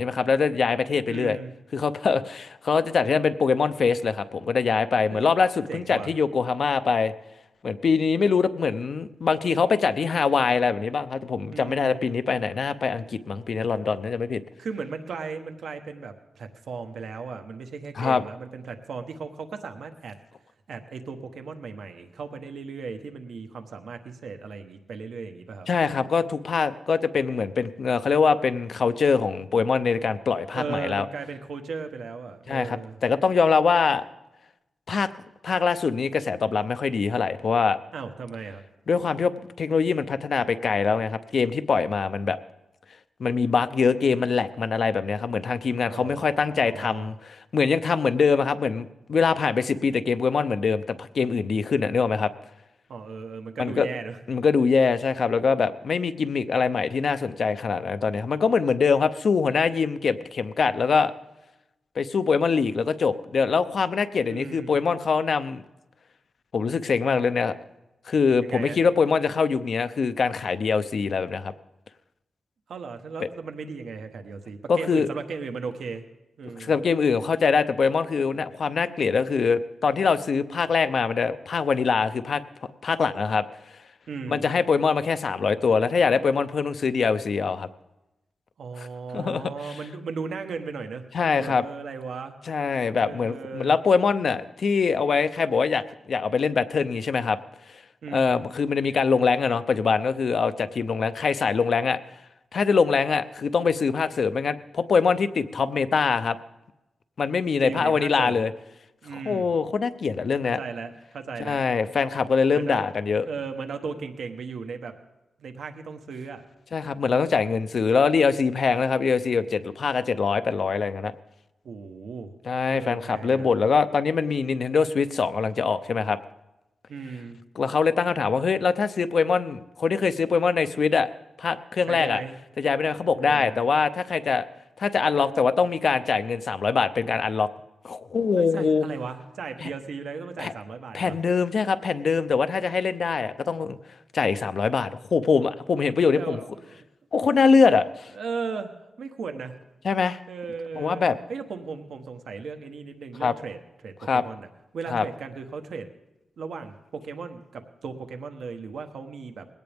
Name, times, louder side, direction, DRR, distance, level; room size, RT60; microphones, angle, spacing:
voice 1, 0.0-1.4 1.7-7.1 7.6-14.4 18.0-18.2 25.7-31.1 32.5-34.0 34.9-35.1 35.4-37.8 38.9-39.3 39.6-42.4 43.2-47.1 47.5-52.3 53.6-53.9 54.3-61.1 62.0-65.6 66.5-67.6 68.1-71.5 73.2-73.3 74.7-75.1 76.6-82.4 82.8-83.4 84.3-87.7 88.8-88.9 89.1-89.5 91.1-91.6 92.5-97.4 98.1-102.0 102.5-106.4 107.2-108.5 109.1-110.6 111.4-113.3 116.7-121.1 122.5-126.2 127.6-131.1 131.4-132.2 132.6-134.4 134.8-137.5 137.8-138.9 139.6-139.7 140.4-140.5 140.9-143.8 144.1-146.4 147.1-148.1 149.8-150.2 150.8-151.2 153.2-153.3 154.1-154.2 154.9-155.0, left 5 dB, 55° left, 11 dB, 0.6 m, -23 dB
voice 2, 1.1-1.5 5.1-5.3 5.7-6.1 11.5-12.1 14.6-20.2 20.7-25.7 30.5-33.0 37.9-38.6 45.9-47.1 52.9-54.2 64.3-64.8 68.4-68.8 72.7-76.0 76.4-76.8 84.1-84.4 88.6-92.4 93.0-93.8 98.0-98.5 107.6-108.4 109.0-109.5 110.6-111.6 112.5-112.9 113.2-115.0 115.4-116.5 121.6-122.3 122.7-123.5 126.9-127.4 131.9-132.3 133.2-133.7 138.4-141.2 145.9-146.9 148.2-148.7 149.0-149.6 150.3-151.0 151.3-154.5 154.7-155.9 156.4-159.5, right 5 dB, 75° right, 7 dB, 1.1 m, -36 dB
20.5 x 17.0 x 3.5 m, 0.96 s
wide cardioid pair, 160°, 0 cm